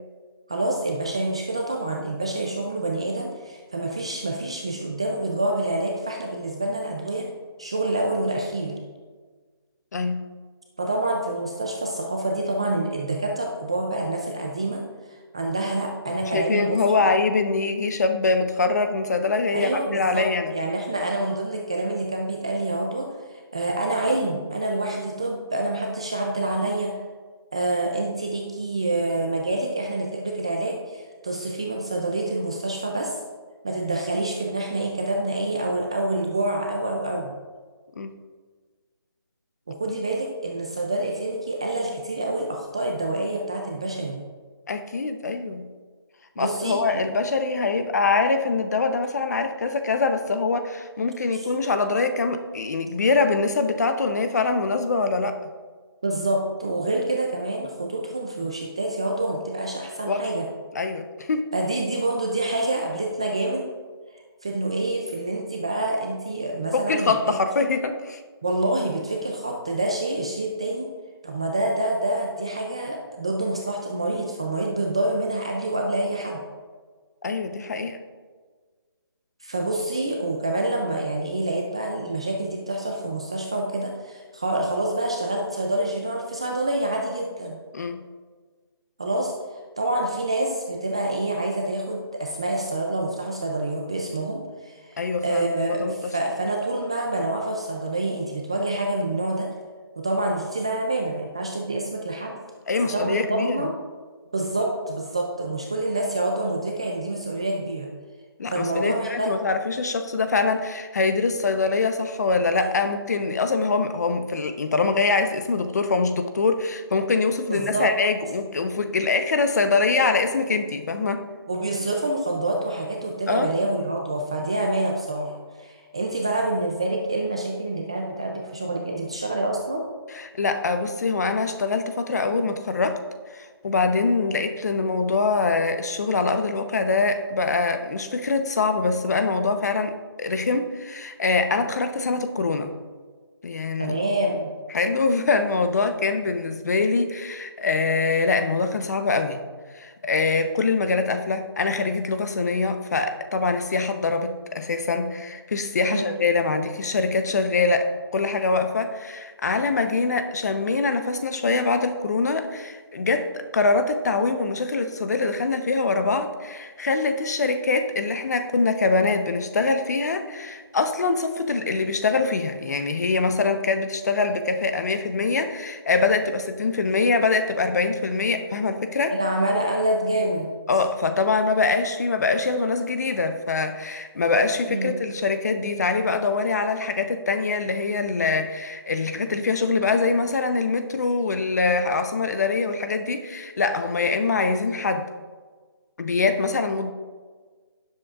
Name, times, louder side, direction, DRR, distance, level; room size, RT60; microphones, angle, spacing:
voice 1, 0.5-7.3 7.6-8.8 10.8-14.8 15.1-17.0 19.5-23.1 23.5-27.0 27.5-33.2 33.6-37.3 39.7-44.2 46.4-47.1 51.3-51.5 56.0-60.5 61.5-63.6 64.4-67.3 68.4-70.9 71.2-76.4 79.4-87.6 89.0-89.3 89.8-99.5 100.0-102.4 102.8-103.7 104.3-107.9 108.5-109.3 117.5-117.9 121.5-129.8 143.8-144.5 155.9-156.1 179.1-180.5 184.7-185.0, right 2 dB, 15° right, 1 dB, 0.3 m, -27 dB
voice 2, 9.9-10.2 16.1-20.5 38.0-38.1 39.9-40.0 44.7-45.7 46.4-55.3 60.0-60.2 60.7-61.5 66.7-68.2 77.2-78.0 87.7-88.0 95.0-96.1 102.7-103.7 108.4-121.2 123.3-123.5 130.1-133.0 133.3-142.7 143.4-144.0 144.7-149.4 149.7-179.1 180.7-195.0 196.0-196.9, left 4 dB, 40° left, 8 dB, 0.8 m, -24 dB
17.0 x 7.6 x 2.4 m, 1.5 s
hypercardioid pair, 170°, 13 cm